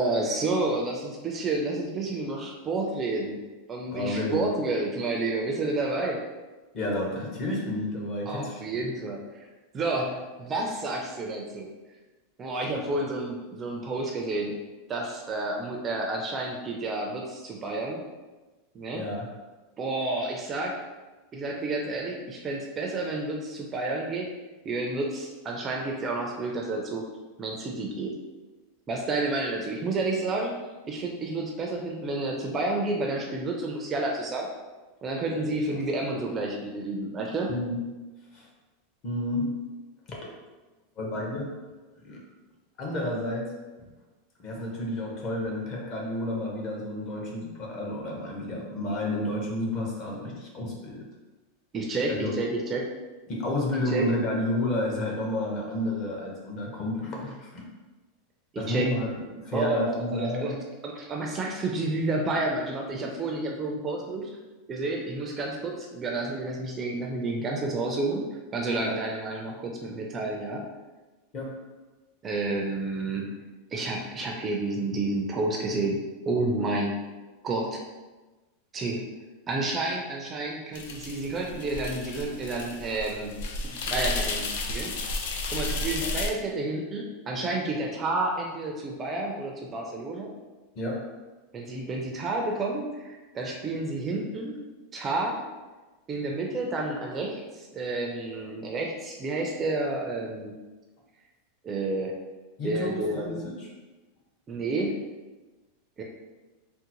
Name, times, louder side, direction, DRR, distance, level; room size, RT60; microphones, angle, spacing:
voice 1, 0.0-3.4 3.7-6.2 8.3-9.5 9.7-11.7 12.4-14.6 14.9-18.0 18.7-19.0 19.8-20.7 21.3-24.3 24.6-27.0 27.4-28.1 28.9-30.5 30.9-34.5 35.0-37.5 51.7-52.9 53.9-54.1 58.5-58.9 59.5-60.5 60.8-64.4 64.7-68.2 68.5-70.7 72.2-73.3 73.7-77.0 77.4-77.8 78.7-79.1 79.5-83.3 83.6-84.9 85.5-90.3 91.5-94.6 94.9-95.4 96.1-100.5 101.6-102.1 102.6-103.3 104.5-105.0 106.0-106.1, right 2 dB, 25° right, 0 dB, 0.4 m, -30 dB
voice 2, 3.9-4.5 6.7-8.8 18.9-19.3 35.4-35.5 35.7-35.8 37.5-37.8 38.3-38.5 39.0-39.5 40.1-40.3 41.0-41.5 42.0-42.2 42.8-43.5 43.8-43.9 44.4-51.0 52.1-52.3 53.3-57.6 58.6-60.6 68.8-68.9 71.3-71.5 90.8-91.0 102.6-103.7, left 1 dB, 40° left, -2 dB, 0.9 m, -31 dB
sound 1, 80.7-86.3, left 3 dB, 70° left, 0.4 m, -32 dB
3.7 x 2.0 x 2.9 m, 1.2 s
supercardioid pair, 145°, 0 cm